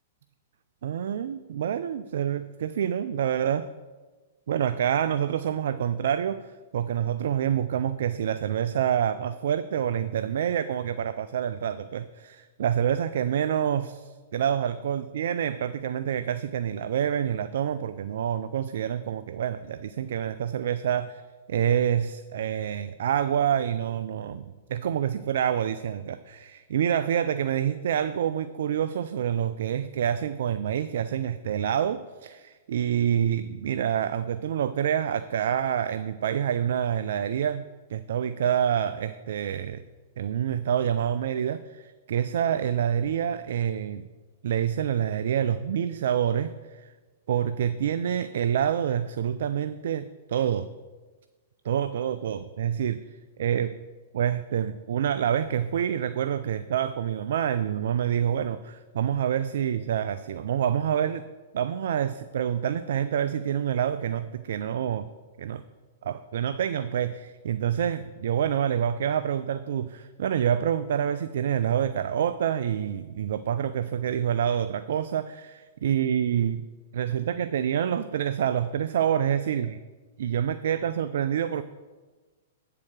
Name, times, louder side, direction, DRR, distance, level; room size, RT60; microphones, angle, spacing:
voice 1, 0.8-3.7 4.5-21.2 21.5-37.6 37.9-39.8 40.2-44.0 44.4-46.5 46.8-46.9 47.3-50.7 51.6-53.0 53.4-53.8 54.1-61.2 61.5-65.1 65.4-65.6 66.0-79.7 80.2-81.6, right 9 dB, 65° right, 12 dB, 0.3 m, -27 dB
8.3 x 4.7 x 6.5 m, 1.3 s
hypercardioid pair, 115°, 0 cm